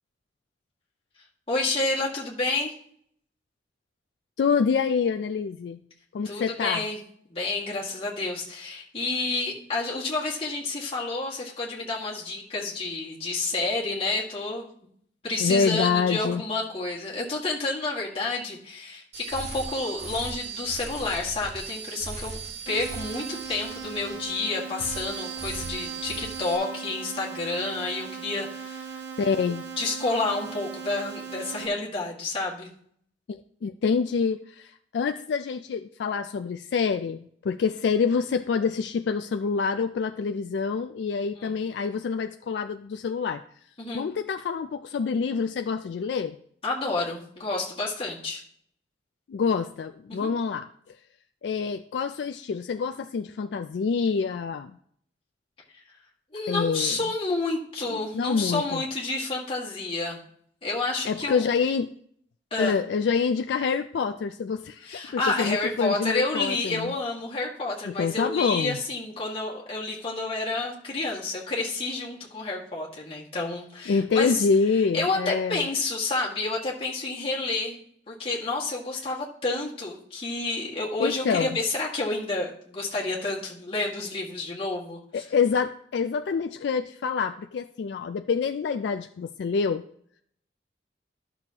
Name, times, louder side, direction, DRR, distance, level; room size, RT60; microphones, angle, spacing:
voice 1, 1.5-2.7 6.2-7.0 7.3-14.7 15.2-28.9 29.8-32.7 41.4-41.5 43.8-44.1 46.6-48.4 50.1-50.3 56.3-60.2 60.6-61.5 62.5-62.8 64.8-74.3 74.9-77.8 78.1-85.2, left 3 dB, 30° left, -4 dB, 1.8 m, -29 dB
voice 2, 4.4-5.8 6.1-6.9 15.4-16.4 29.2-29.6 33.3-43.4 43.9-46.4 49.3-50.7 51.4-54.8 56.5-57.0 57.9-58.8 61.1-61.9 62.6-66.9 67.9-68.8 73.9-75.7 81.0-81.6 85.1-89.8, left 5 dB, 65° left, 7 dB, 0.3 m, -26 dB
sound 1, 19.1-24.5 24.8-26.6, right 5 dB, 35° right, 1.2 m, -38 dB
sound 2, 22.7-31.7, right 6 dB, 65° right, 1.0 m, -39 dB
12.0 x 6.2 x 2.9 m, 0.64 s
head